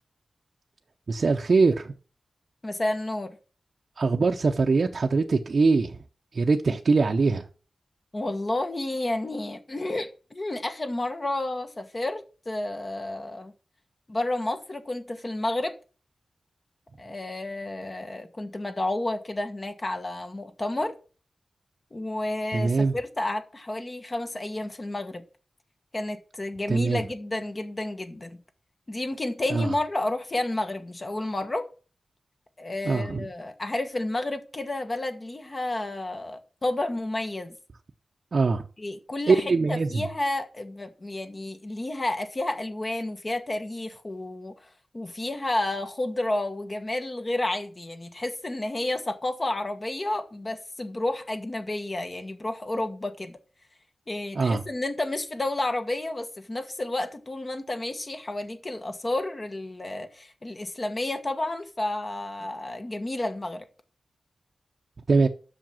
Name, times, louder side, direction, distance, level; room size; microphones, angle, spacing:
voice 1, 1.1-1.9 4.0-6.0 6.3-7.4 22.5-22.9 26.7-27.0 29.5-29.7 32.8-33.3 38.3-38.6 39.3-40.1 54.3-54.6 65.1-65.3, right 4 dB, 60° right, 0.7 m, -22 dB
voice 2, 2.6-3.4 8.1-13.5 14.1-15.7 17.0-20.9 21.9-25.2 25.9-28.4 28.9-31.7 32.6-37.5 38.8-44.7 44.9-53.4 54.1-63.7, left 2 dB, 30° left, 1.4 m, -31 dB
7.6 x 6.5 x 7.6 m
wide cardioid pair, 105°, 0 cm